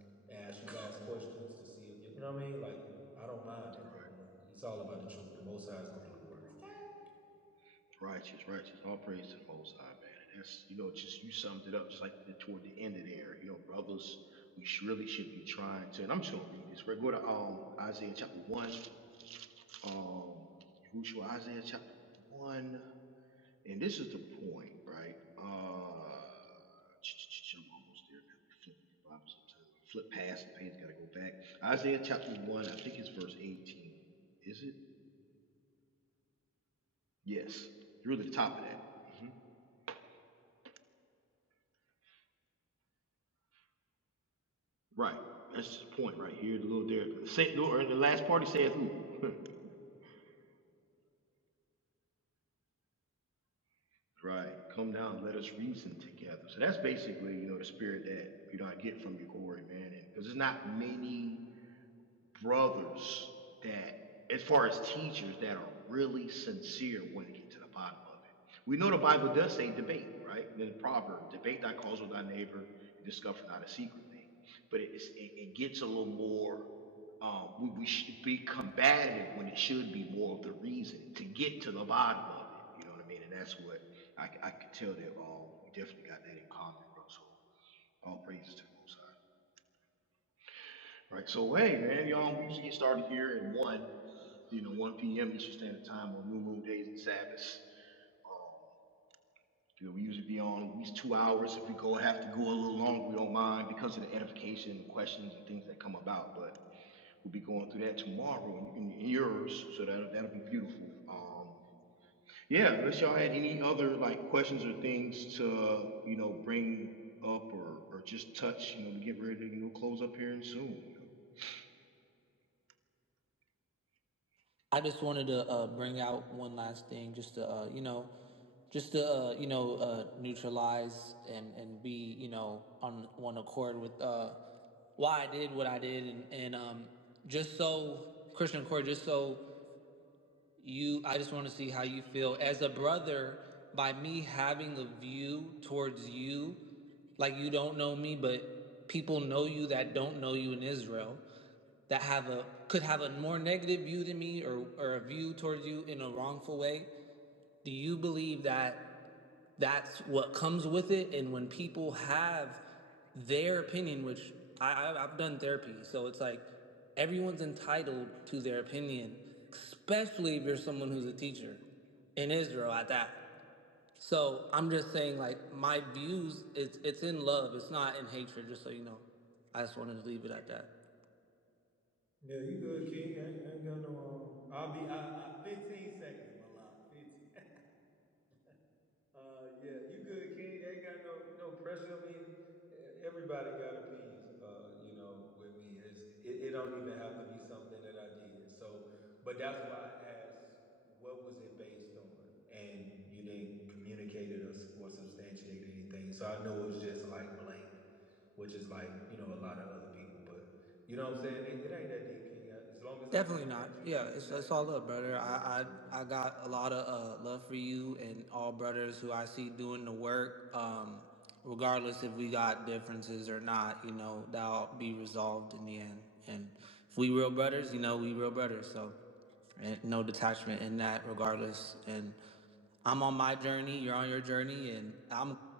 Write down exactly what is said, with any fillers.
and ask you guys questions to see if you, you know what I mean? Like, I don't mind it, bro. It's all about the truth. The Most High is going to do the work. Righteous, righteous. All praise to the Most High, man. And that's, you know, just you summed it up just like the, toward the end of there. You know, brothers, we really should be trying to, and I'm just going to read this. We're going to um, Isaiah chapter one. Um, Yahushua, Isaiah chapter one. And this is the point, right? Uh, I'm almost there now. We flip the Bible sometimes. Flip past the page, gotta go back. Isaiah chapter one, I think it's verse eighteen. Is it? Yes. You're really the top of that. Mm-hmm. Right. That's the point right here. The little there. The, same, the last part he says who? Right. Come down, let us reason together. So that's basically, you know, the spirit that, you know, I get from you, Corey, man. Because there's not many brothers that, as far as teachers, that are really sincere when they get to the bottom of it. We know the Bible does say debate, right? Then the proverb, debate thy cause with thy neighbor and discover not a secret thing. But it's, it, it gets a little more, um, we, we should be combative when it should be more of the reason to get to the bottom of it. You know what I mean? And that's what I, I could tell that all, we definitely got that in common, bro. So all praises to the Most High. Right, so hey, man, y'all, we usually get started here at one, you know, one p m Eastern Standard Time on new moon days and Sabbaths. Um, you know, we usually be on at least two hours. If we go have to go a little longer, we don't mind because of the edification and questions and things that come about. But we'll be going through that tomorrow in, in yours, so that'll, that'll be beautiful. Um, Yeah, unless y'all had any other like questions or things to, you know, bring up or, or just touch, you know, to get ready to, you know, close up here and soon. You know. I just wanted to uh, bring out one last thing, just to, uh, you know, just to, uh, you know, uh, neutralize and, and be, you know, on one accord with uh, why I did what I did, and, and um, just so Christian Corey, just so. You, I just want to see how you feel as a brother by me having the view towards you, like you don't know me, but people know you that don't know you in Israel, that have a could have a more negative view than me, or or a view towards you in a wrongful way. Do you believe that that's what comes with it? And when people have their opinion, which I, I've done therapy, so it's like everyone's entitled to their opinion. Especially if you're someone who's a teacher in Israel at that. So I'm just saying, like, my views, it's it's in love. It's not in hatred, just so you know. I just wanted to leave it at that. Yeah, you good, King. I ain't, I ain't got no... Um, I'll be... I, I, fifteen seconds, my love. fifteen. uh, yeah, you good, King. I ain't got no, no pressure. I mean, everybody got opinions, uh, you know, with me. It's, it, it don't even have to be something that I did. So... But that's why I asked, what was it based on? And you didn't communicate it or, or substantiate anything. So I know it was just like blank, which is like, you know, a lot of other people. But you know what I'm saying? It, it ain't that deep, King. As long as Definitely I not. You, yeah, it's, it's all up, brother. I, I I got a lot of uh, love for you and all brothers who I see doing the work. Um, regardless if we got differences or not, you know, that'll be resolved in the end. And if we real brothers, you know, we real brothers. So... And no detachment in that regardless. And I'm on my journey, you're on your journey, and I'm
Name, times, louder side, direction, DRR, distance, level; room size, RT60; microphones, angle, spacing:
voice 1, 0.3-2.8 3.1-7.1 182.2-187.1 187.3-187.4 189.1-192.3 192.7-200.5 200.8-207.7 208.4-210.4 210.9-214.6 215.0-215.4 215.6-215.9, equal, 5° right, 1 dB, 4.5 m, -47 dB
voice 2, 8.0-12.1 12.5-14.2 14.6-18.9 19.2-20.5 20.9-21.8 22.3-22.8 23.6-26.4 27.0-27.8 28.1-28.2 29.1-29.2 29.9-33.9 34.4-34.7 37.3-37.7 38.0-38.8 39.1-39.3 39.9-40.0 45.0-45.2 45.5-49.4 54.2-61.4 62.3-63.3 63.6-63.9 64.3-68.2 68.5-72.7 73.0-76.6 77.2-83.8 84.2-85.5 85.7-87.3 88.0-88.5 89.0-89.1 90.4-93.8 94.5-97.6 98.2-98.6 99.8-106.5 106.8-106.9 107.2-111.5 112.3-116.9 117.2-120.8 121.4-121.6, right 3 dB, 75° right, 8 dB, 1.3 m, -37 dB
voice 3, 124.7-128.1 128.7-134.4 135.0-136.9 137.2-138.1 138.3-139.4 140.6-143.3 143.7-146.6 147.2-148.4 148.9-151.5 151.9-156.9 157.6-158.8 159.6-162.8 163.1-164.3 164.6-166.4 167.0-169.2 169.5-171.6 172.2-173.1 174.0-179.0 179.5-180.7 213.1-221.0 221.4-228.9 229.6-232.4 232.8-235.4, right 3 dB, 25° right, 11 dB, 0.7 m, -37 dB
27.0 x 24.5 x 6.8 m, 2.9 s
head